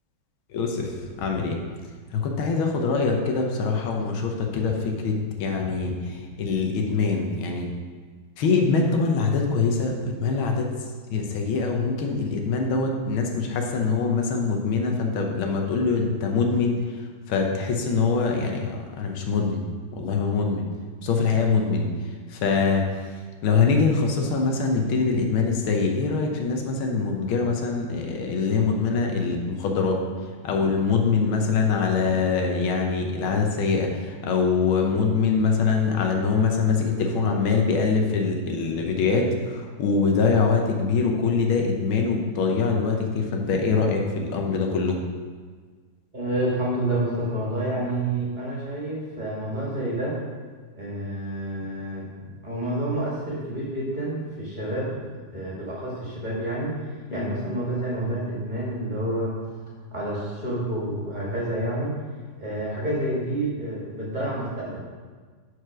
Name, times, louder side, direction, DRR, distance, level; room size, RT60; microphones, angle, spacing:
voice 1, 0.5-1.6 2.1-7.7 8.4-10.7 11.1-16.8 17.3-19.6 19.9-20.6 21.0-21.9 22.3-22.9 23.4-30.0 30.4-45.0 57.1-57.3, left 4 dB, 80° left, 2 dB, 1.7 m, -23 dB
voice 2, 46.1-50.2 50.8-54.9 55.3-56.7 57.1-59.3 59.9-61.9 62.4-64.8, right 1 dB, 25° right, -6 dB, 1.8 m, -29 dB
6.5 x 4.6 x 5.9 m, 1.5 s
omnidirectional pair, 2.3 m